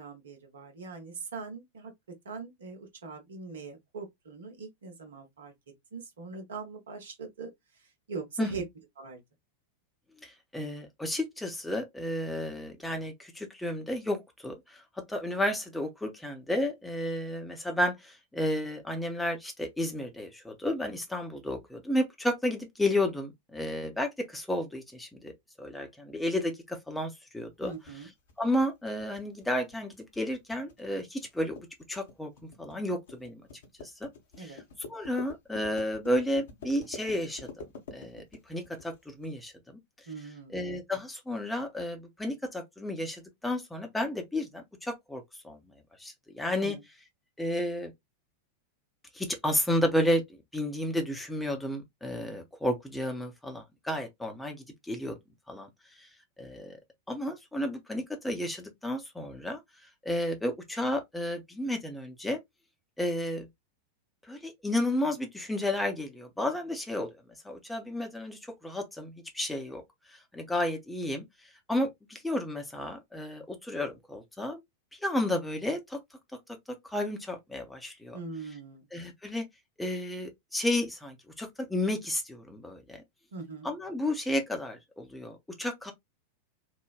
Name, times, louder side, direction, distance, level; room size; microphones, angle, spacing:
voice 1, 0.0-1.9 2.2-5.5 5.9-7.5 7.8-8.6 9.0-9.2 27.6-28.1 34.4-34.6 40.1-40.6 46.6-46.8 78.1-78.9 83.3-83.7, right 4 dB, 65° right, 0.9 m, -41 dB
voice 2, 10.2-25.3 25.6-28.0 28.4-31.6 31.9-32.3 32.6-33.4 33.8-34.1 34.4-34.6 34.9-37.5 37.9-39.5 40.5-45.6 46.0-46.8 47.4-47.9 49.1-50.2 50.5-55.2 55.5-55.7 56.0-56.1 56.4-56.8 57.1-59.6 60.0-62.4 63.0-63.5 64.3-67.1 67.4-69.8 70.1-71.2 71.7-74.6 74.9-76.0 76.8-78.2 78.9-79.5 79.8-83.0 83.6-85.9, left 1 dB, 5° left, 0.6 m, -32 dB
sound 1, 27.7-39.3, left 4 dB, 60° left, 0.8 m, -47 dB
3.2 x 2.0 x 2.3 m
figure-of-eight pair, 90°, 0 cm